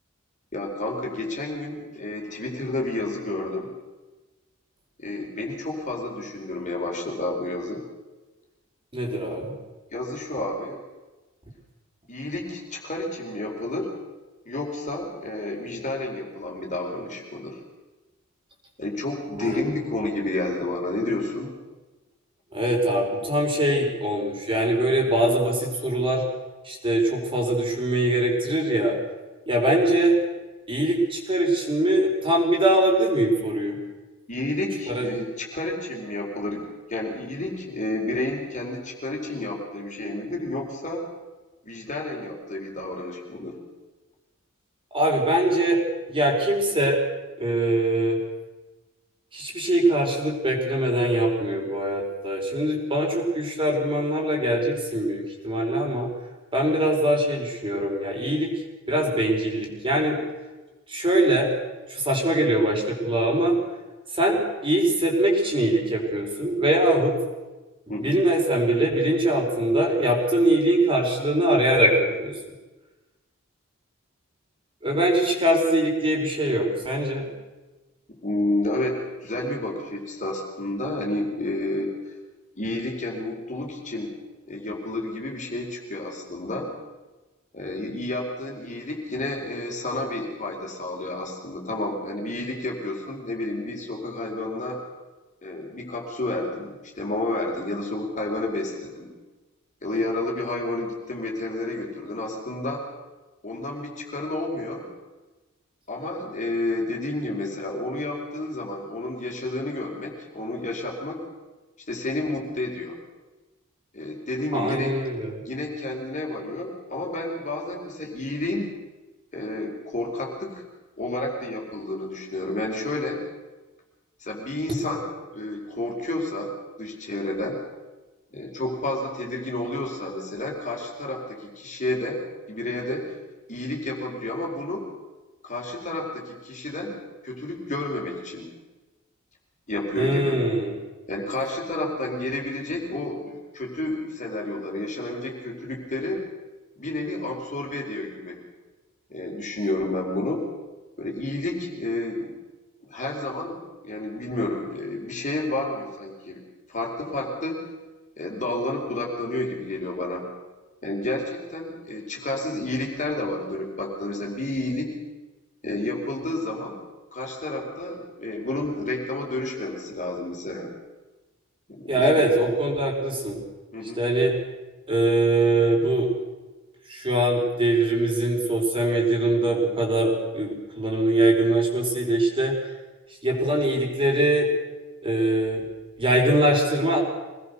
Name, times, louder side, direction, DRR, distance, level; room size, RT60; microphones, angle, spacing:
voice 1, 0.5-3.7 5.0-7.8 9.9-10.8 12.1-13.9 14.5-17.6 18.8-21.5 34.3-41.1 41.6-43.6 67.9-68.2 78.1-82.0 82.6-84.2 84.4-86.7 87.5-94.8 95.4-99.1 99.8-102.8 103.4-104.9 105.9-111.2 111.9-113.0 113.9-114.9 115.4-118.8 119.3-120.6 121.0-123.2 124.2-127.6 128.3-132.2 132.5-133.1 133.5-134.9 135.4-138.5 139.7-140.4 141.1-146.2 146.8-148.4 149.1-150.4 151.0-152.4 152.9-156.4 156.7-157.6 158.2-160.3 160.8-164.9 165.6-166.8 167.1-170.7 171.7-172.4 173.7-174.0, left 2 dB, 35° left, 0 dB, 4.3 m, -30 dB
voice 2, 8.9-9.5 19.4-19.5 22.5-26.2 26.6-29.0 29.5-30.2 30.7-33.8 34.9-35.1 44.9-45.8 46.1-47.0 47.4-48.2 49.3-56.1 56.5-58.5 58.9-60.2 60.9-61.5 61.9-63.6 64.1-67.2 68.0-72.3 74.8-77.3 114.5-115.4 140.0-140.8 171.9-173.4 174.0-174.4 174.9-176.1 176.9-182.5 183.2-184.5 185.0-185.6 186.0-187.0, right 1 dB, 25° right, 0 dB, 5.1 m, -22 dB
25.0 x 19.5 x 6.9 m, 1.2 s
head